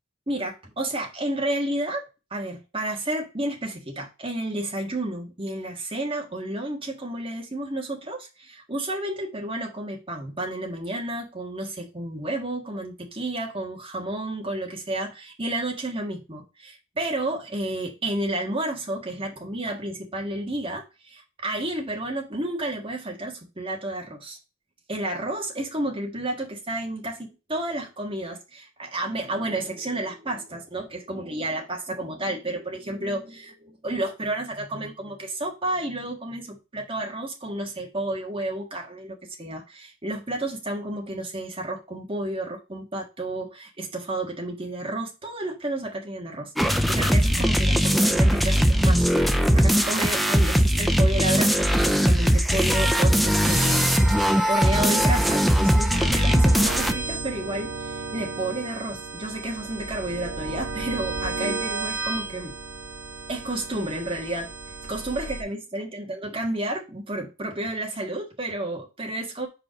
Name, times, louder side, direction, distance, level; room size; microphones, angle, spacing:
voice 1, 0.3-24.4 24.9-46.5 46.9-62.5 63.3-64.5 64.8-69.5, right 1 dB, 25° right, 1.6 m, -31 dB
sound 1, 46.6-56.9, equal, ahead, 0.4 m, -20 dB
sound 2, 53.4-65.4, right 3 dB, 55° right, 1.9 m, -34 dB
4.9 x 4.7 x 5.1 m
head